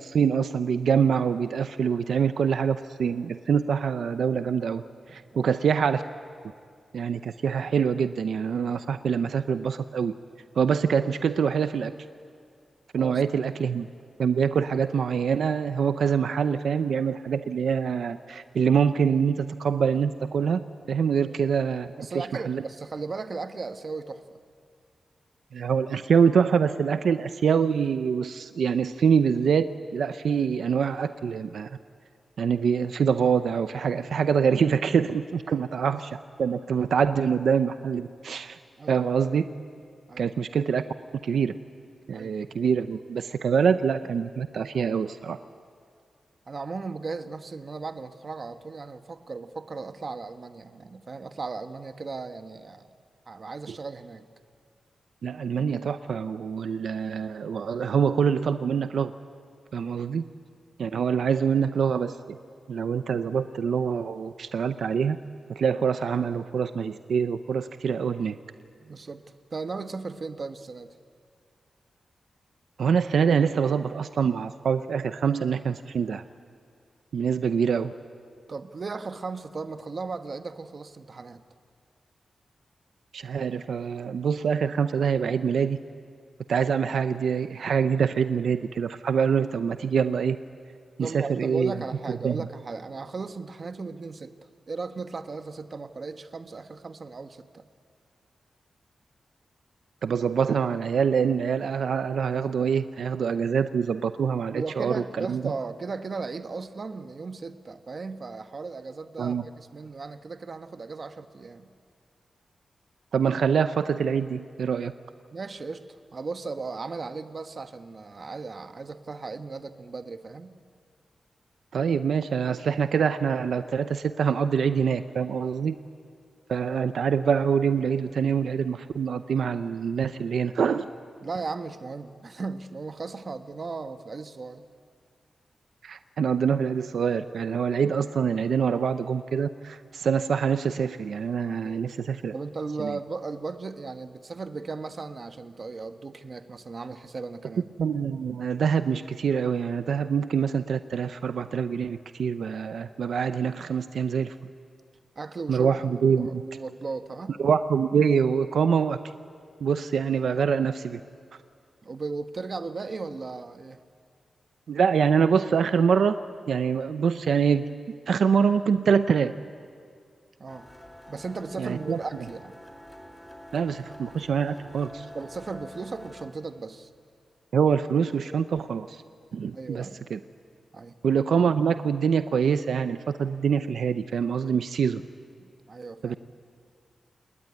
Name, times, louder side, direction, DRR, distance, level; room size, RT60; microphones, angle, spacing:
voice 1, 0.0-4.8 5.1-6.0 6.9-10.1 10.6-11.9 12.9-13.9 14.2-20.6 20.9-21.9 22.1-22.6 25.5-31.8 32.4-38.6 38.9-39.5 40.2-40.9 41.2-41.5 42.1-45.4 55.2-59.1 59.7-60.2 60.8-62.4 62.7-65.2 65.5-68.4 72.8-76.2 77.1-77.9 83.1-85.8 86.5-90.4 91.0-91.7 92.1-92.4 100.0-105.5 109.2-109.4 113.1-114.9 121.7-125.8 126.5-130.9 135.8-142.3 142.8-142.9 147.8-154.3 155.5-156.4 157.4-159.0 159.6-161.0 164.7-166.2 166.5-167.7 168.1-169.3 171.6-172.0 173.5-175.1 177.5-179.0 179.3-180.2 181.0-185.0 186.0-186.2, right 6 dB, 80° right, 11 dB, 0.7 m, -25 dB
voice 2, 5.1-5.6 13.0-13.2 21.2-21.4 22.0-24.4 35.5-35.7 38.8-39.0 40.1-40.3 42.1-42.6 46.5-52.9 53.3-54.3 60.0-60.2 68.8-71.0 78.5-81.4 91.0-97.7 104.5-111.7 115.3-120.5 131.2-134.6 141.6-142.0 142.3-147.6 155.1-157.4 161.8-163.8 170.4-170.7 171.1-172.6 175.1-176.9 179.5-180.0 180.7-181.0 185.4-186.2, right 4 dB, 45° right, 9 dB, 1.2 m, -36 dB
sound 1, 170.5-176.3, equal, 10° left, 2.9 m, -47 dB
28.5 x 20.0 x 9.6 m, 2.2 s
wide cardioid pair, 130°, 0 cm